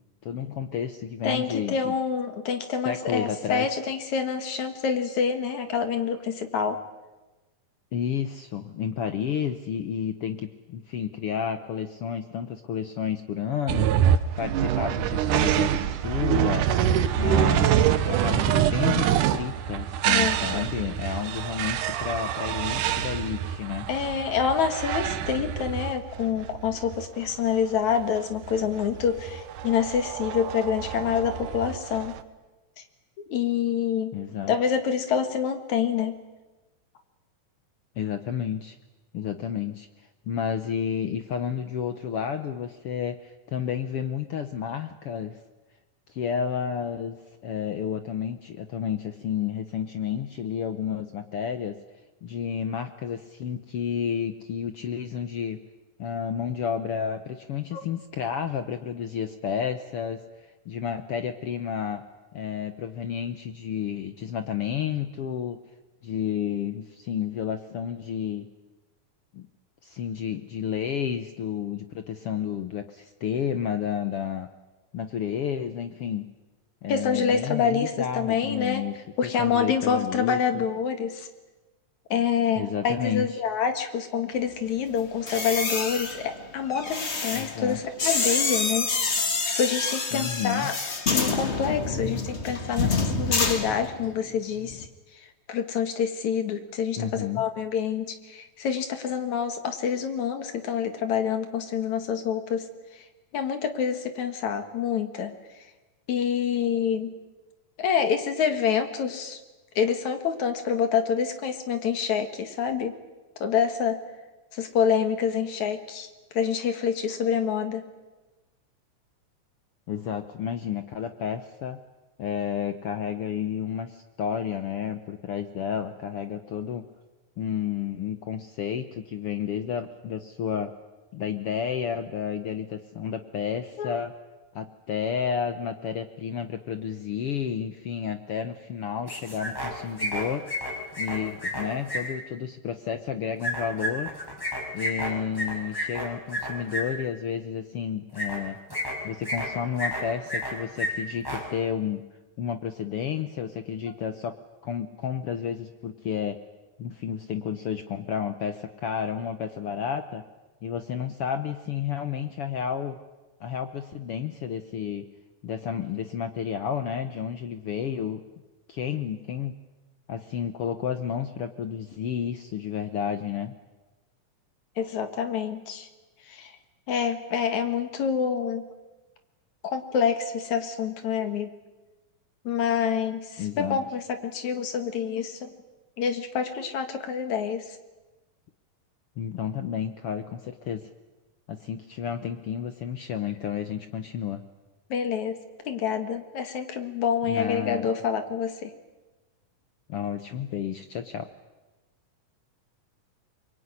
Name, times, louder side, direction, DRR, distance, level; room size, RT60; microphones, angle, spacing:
voice 1, 0.2-1.9 2.8-3.7 7.9-13.9 14.4-16.7 17.1-17.7 18.0-23.9 34.1-34.5 38.0-38.8 39.1-39.9 40.3-45.4 46.1-47.2 47.4-51.8 52.2-55.6 56.0-62.0 62.3-65.6 66.0-68.5 69.3-69.5 69.8-74.5 74.9-76.3 76.8-79.0 79.2-80.6 82.5-83.4 87.3-87.8 90.1-90.7 97.0-97.4 119.9-121.8 122.2-126.8 127.4-130.7 131.1-134.1 134.5-140.4 141.0-144.1 144.7-148.6 149.0-152.0 152.4-154.3 154.6-156.4 156.8-160.2 160.6-163.0 163.4-165.0 165.4-168.2 168.7-169.5 170.1-173.5 183.4-183.8 189.2-190.9 191.5-194.4 197.3-197.9 199.9-201.3, left 8 dB, 80° left, 9 dB, 1.2 m, -31 dB
voice 2, 1.2-6.8 20.1-20.7 23.9-32.1 33.3-34.1 34.5-36.1 57.7-57.8 76.9-78.8 79.2-81.3 82.1-88.9 89.4-90.7 91.1-94.9 95.5-102.7 103.3-105.3 106.1-107.1 107.8-109.4 109.8-112.9 113.4-114.0 114.5-117.8 133.8-133.9 174.8-175.9 176.3-176.5 176.9-178.6 179.6-181.5 182.4-185.5 186.0-187.6 194.9-195.4 195.7-198.7, left 7 dB, 60° left, 8 dB, 2.9 m, -27 dB
sound 1, 13.7-32.2, right 10 dB, 70° right, 2.4 m, -26 dB
Light Metal Door Closing and Locking, 85.1-94.2 94.5-94.8, left 4 dB, 35° left, 1.0 m, -28 dB
sound 2, 139.1-139.7 140.0-142.0 143.4-146.8 148.1-148.4 148.7-149.5 149.8-150.5 150.8-150.9 151.2-151.4, equal, 5° left, 5.5 m, -30 dB
24.5 x 22.5 x 9.7 m, 1.1 s
omnidirectional pair, 4.0 m